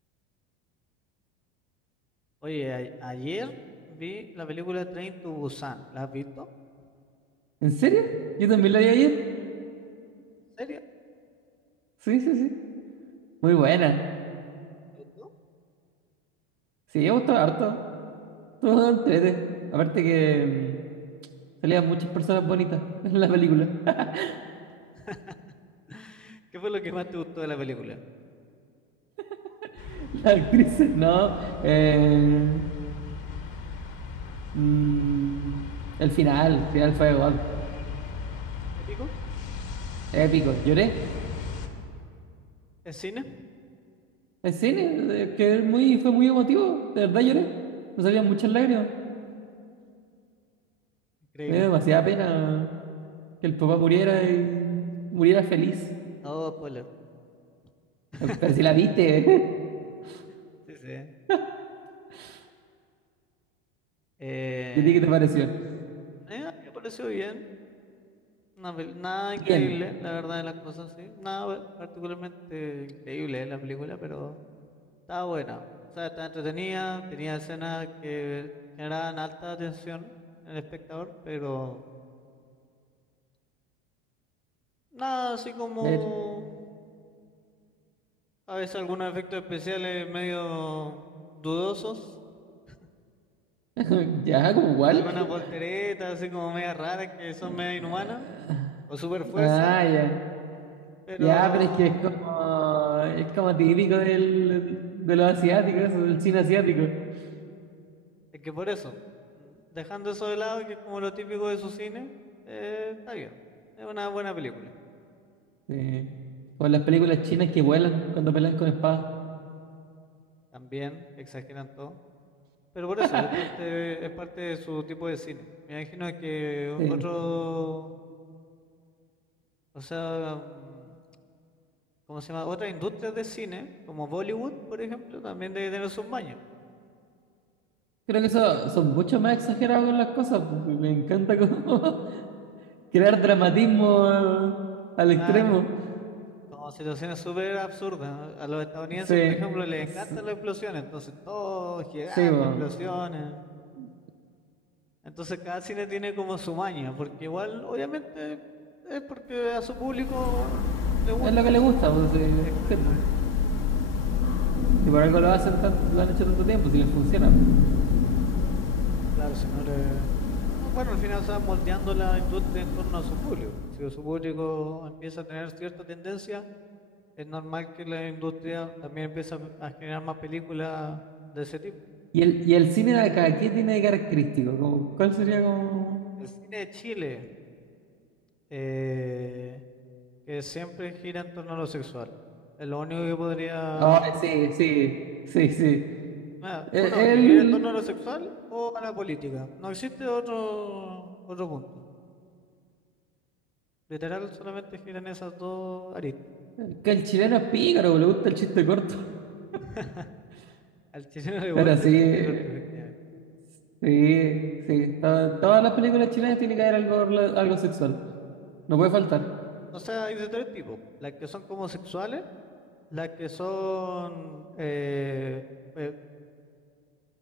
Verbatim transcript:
Oye, a- ayer vi la película Train to Busan. ¿La has visto? ¿En serio? Yo también la vi ayer. ¿En serio? Sí, sí, sí. Muy buena. ¿Te gustó? Sí, me gustó harto. Todo entrete. Aparte que mm, salían muchas personas bonitas en la película. ¿Qué fue lo que más te gustó de la película? Las actrices, no. eh, mm, el final, el final fue igual. ¿Épico? Épico. Lloré. ¿En cine? El cine, eh, que es muy, fue muy emotivo. De verdad lloré. Me salían muchas lágrimas. Me dio Increíble. demasiada pena que el papá muriera y muriera feliz. No, spoiler. Pero si la viste. Sí, sí. ¿Y a ti qué te Eh, pareció? eh, me pareció bien. Una pel- nada increíble, Bien. la verdad de las cosas, sí. Nada particularmente increíble en la película, pero estaba buena. O sea, estaba entretenida, tenía escenas que generaban alta atención en el espectador, pero nada así Ver. como a veces algunos efectos especiales medio dudosos, Ya, como algunas igual. volteretas así como medio raras que son medio inhumanas o super fuerza, Ah, ya. Ya, pero es que es pero como, es como típico del, de los asiáticos, eso, del cine asiático. es que por eso, dejando eso de lado, que es como lo típico de su cine, eh, está bien, es una buena película. Sí. O las películas chinas que vuelan cuando pelean con espadas. También exageran todo. Pero por eso, es parte, es parte de su tipo de cine. Me imagino que Sí. otro, o sea, mm, ¿cómo se llama? Otras industrias de cine, como Bollywood, por ejemplo, también debe tener sus mañas. Creo que eso, son mucho más exagerados con las cosas. Porque me encanta como crear dramatismo al extremo. Claro, como situaciones súper absurdas, ¿no? A los estadounidenses, por Sí. ejemplo, les encantan las explosiones, entonces todo Sí, gigante, bo. explosiones. Entonces cada cine tiene como su maña, porque igual, obviamente, es porque a su público le Es lo que gusta. le gusta, pues, sí, sí, pues. Exactamente. Y por algo lo hacen tanto, lo han hecho tanto tiempo, si les funciona. Claro, si no le... Bueno, al final se va moldeando la industria en torno a su público. Si su público empieza a tener cierta tendencia, es normal que la industria también empiece a a generar más películas de ese tipo. ¿Y el, y el cine de acá, qué tiene de característico? Como, ¿cuál sería El como...? cine de Chile, eh, que siempre gira en torno a lo sexual. Es lo único que podría... Ah, sí, sí, sí, sí. Nada, uno, E- que gira en torno a lo El, sexual o a la política. No existe otro, otro punto. Literal, solamente giran esas dos aristas. que el chileno es pícaro, le gusta el chiste corto. Al chileno le Pero gusta el chiste corto, sí, efectivamente. sí, sí. to- Todas las películas chilenas tienen que haber algo, algo sexual. No puede faltar. O sea, hay de tres tipos. Las que son como sexuales, las que son eh, eh,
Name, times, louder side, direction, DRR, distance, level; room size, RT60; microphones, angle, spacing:
voice 1, 2.4-3.5 3.9-6.5 10.6-10.8 15.2-15.3 25.0-25.3 25.9-28.0 38.9-39.1 42.9-43.4 51.3-51.7 56.2-56.9 58.1-58.7 60.7-61.1 64.2-65.2 66.2-67.4 68.6-74.4 75.1-75.6 76.0-78.5 78.8-80.1 80.4-81.9 84.9-86.7 88.5-91.0 91.4-92.1 94.9-98.3 98.9-99.8 101.1-102.1 108.3-109.0 109.4-112.1 112.5-113.4 113.8-114.7 120.5-122.0 122.7-127.9 129.7-131.0 132.1-136.4 145.1-145.6 146.5-153.4 155.0-158.4 158.8-160.7 161.0-161.6 162.4-163.0 169.2-170.2 170.4-176.5 177.2-181.0 181.3-181.8 186.2-187.3 188.5-189.6 190.3-192.1 192.6-194.2 196.4-201.6 203.9-206.1 209.6-210.1 210.9-212.9 219.7-222.2 222.9-225.4 225.7-225.9, left 2 dB, 5° left, 9 dB, 0.4 m, -34 dB
voice 2, 7.6-8.1 8.4-9.1 12.0-12.5 13.4-14.0 16.9-17.8 18.6-19.4 19.7-20.8 21.6-24.4 29.7-32.7 34.5-35.6 36.0-37.4 40.1-41.0 44.4-47.5 48.0-48.9 51.5-52.7 53.4-54.9 55.1-55.8 58.2-59.5 60.0-60.2 61.3-61.4 62.1-62.4 64.8-65.5 69.5-69.7 85.8-86.0 93.8-95.1 97.5-97.6 98.0-98.1 98.5-98.7 99.4-100.2 101.2-101.9 102.2-106.9 115.7-116.1 116.6-119.0 123.0-123.5 126.8-127.0 138.1-142.2 142.9-144.6 145.0-145.7 149.1-149.4 152.2-152.6 153.8-153.9 161.2-163.0 164.9-167.3 182.1-186.0 193.8-194.9 195.3-195.8 196.7-197.6 206.6-209.0 209.5-209.6 211.6-212.4 213.8-217.9 218.7-219.2, right 10 dB, 80° right, 3 dB, 0.6 m, -22 dB
sound 1, 29.8-41.7, left 5 dB, 65° left, 1.4 m, -36 dB
Thunder / Rain, 159.6-173.9, left 6 dB, 85° left, 0.9 m, -24 dB
11.0 x 9.3 x 7.0 m, 2.4 s
supercardioid pair, 105°, 29 cm